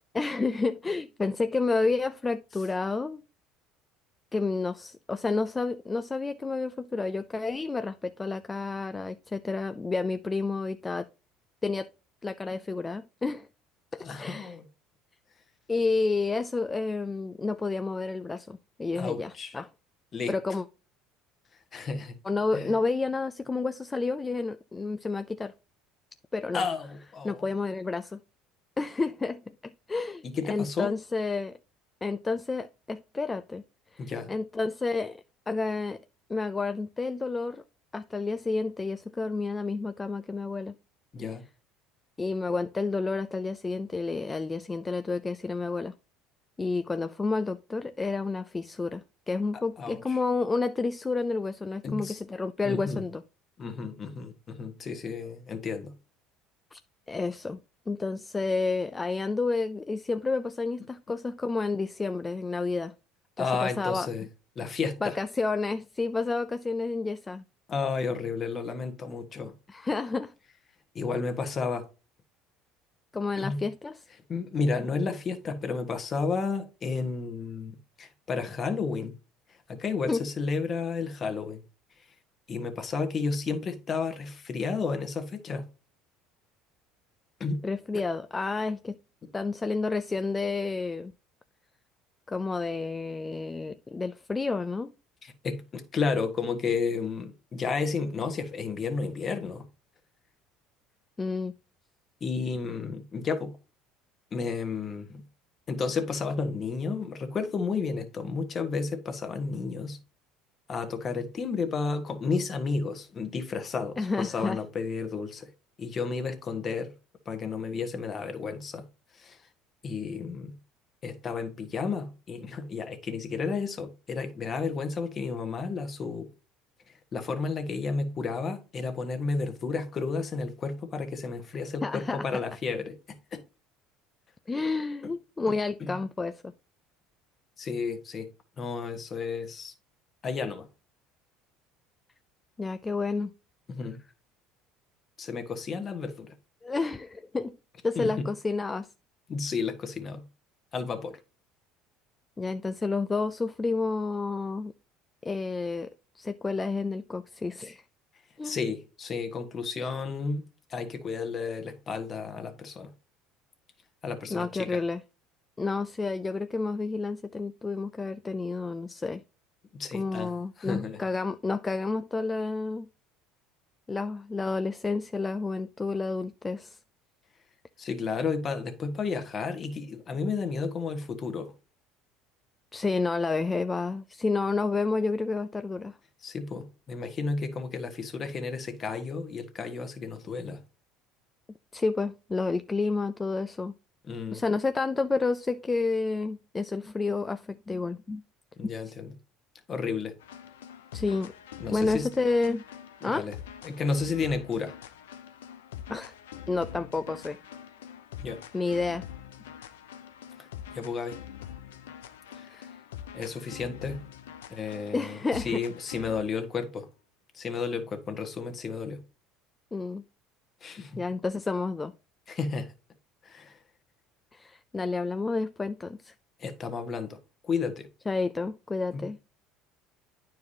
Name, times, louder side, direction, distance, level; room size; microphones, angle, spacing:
voice 1, 0.1-3.2 4.3-11.1 11.6-11.9 12.2-13.5 13.9-14.5 15.7-19.7 20.3-20.6 22.2-25.5 26.3-26.6 27.2-28.2 28.8-31.6 32.0-33.6 33.9-35.2 35.5-36.0 36.3-37.6 37.9-40.7 42.2-45.9 46.6-53.2 56.7-56.8 57.1-57.6 57.9-62.9 63.4-64.1 65.0-67.4 69.7-70.3 73.1-73.9 80.1-80.2 87.6-89.0 89.3-91.1 92.3-94.9 101.2-101.5 114.0-114.6 131.8-132.3 134.5-136.5 142.6-143.3 146.6-147.5 147.8-148.9 152.4-154.7 155.2-155.9 156.2-157.8 158.4-158.6 164.3-165.0 165.6-169.2 169.9-172.9 173.9-176.8 182.7-186.0 191.7-193.7 194.3-198.2 198.9-199.0 200.9-201.3 201.7-202.6 203.0-203.2 205.9-206.1 206.5-207.4 208.5-209.0 214.9-215.6 219.7-220.0 221.0-221.9 224.3-226.1 228.1-229.2, left 3 dB, 20° left, 0.3 m, -30 dB
voice 2, 14.0-14.6 18.9-19.6 20.1-20.3 21.7-22.2 22.5-22.7 26.5-27.5 30.2-30.9 34.0-34.3 41.1-41.4 49.8-50.2 51.8-52.2 52.6-53.0 53.6-55.9 63.4-64.3 64.5-65.2 67.7-69.5 70.9-71.9 73.4-73.6 74.3-79.2 79.7-81.6 82.5-85.7 87.4-87.6 87.9-88.0 95.2-99.6 102.2-103.5 104.3-105.2 105.7-110.0 110.7-115.5 115.8-116.9 117.2-118.9 119.1-119.4 119.8-120.5 121.0-126.3 127.1-133.0 133.3-133.4 135.0-135.1 135.8-135.9 137.6-138.3 138.6-139.7 140.2-140.7 143.7-144.0 145.2-146.3 147.9-148.3 149.3-150.2 150.7-151.2 158.4-160.4 160.7-162.9 164.0-164.8 169.7-170.3 170.6-171.0 177.8-181.5 186.2-190.6 194.1-194.4 198.6-199.1 199.7-200.1 201.6-202.1 203.0-203.3 203.6-204.7 208.2-208.4 210.4-211.2 212.3-212.7 213.1-214.0 214.5-216.9 217.3-219.0 220.6-221.0 222.3-222.7 223.2-223.6 226.4-227.2 227.4-227.9 228.9-229.1, left 4 dB, 40° left, 1.3 m, -32 dB
sound 1, 200.2-216.3, left 10 dB, 90° left, 0.5 m, -44 dB
9.5 x 4.6 x 2.8 m
hypercardioid pair, 80°, 0 cm